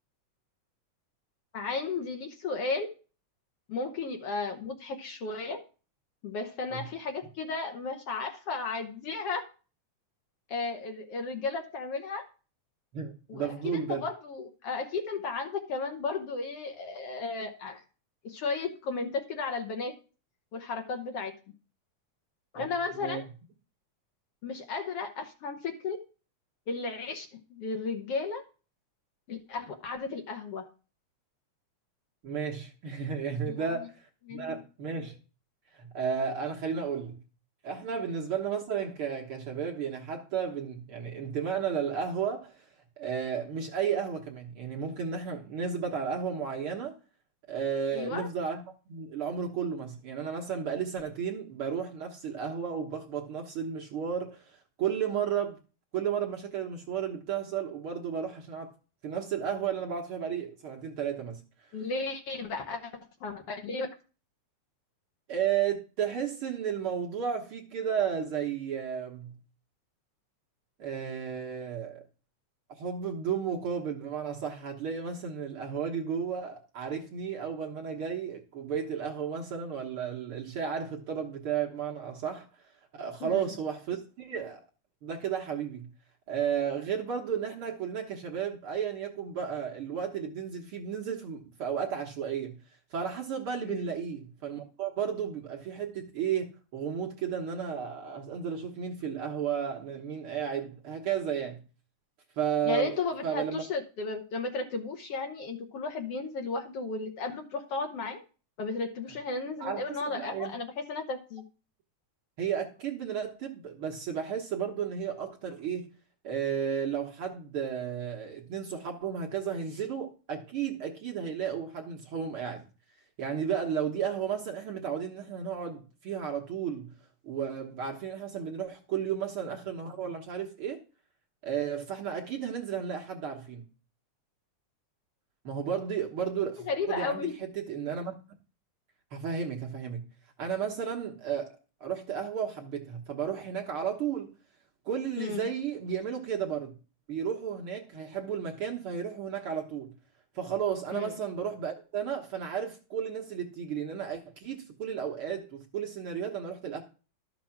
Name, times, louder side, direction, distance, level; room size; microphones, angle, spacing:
voice 1, 1.5-2.9 3.7-5.6 6.2-9.4 10.5-12.2 13.3-17.8 18.2-19.9 20.5-21.3 22.5-23.3 24.4-26.0 26.7-28.4 29.3-30.7 33.5-33.9 34.3-34.6 47.9-48.3 61.7-62.9 63.2-63.9 83.2-83.5 93.6-93.9 102.6-108.2 108.6-111.4 136.7-137.3 145.2-145.5 150.9-151.2, left 4 dB, 60° left, 1.8 m, -34 dB
voice 2, 12.9-14.0 22.6-22.7 23.0-23.2 32.2-35.2 35.7-37.2 37.6-42.7 43.0-46.9 47.5-55.6 55.9-58.7 59.0-61.4 65.3-69.4 70.8-72.0 72.8-82.5 82.9-84.6 85.0-85.9 86.3-92.6 92.9-101.6 102.4-103.6 109.6-110.6 112.4-115.9 116.2-122.6 123.2-126.9 127.2-130.8 131.4-133.7 135.4-138.2 139.1-140.0 140.4-141.5 141.8-144.3 144.9-146.7 147.1-150.0 150.4-156.8, right 7 dB, 55° right, 1.7 m, -33 dB
12.5 x 6.4 x 5.8 m
omnidirectional pair, 3.5 m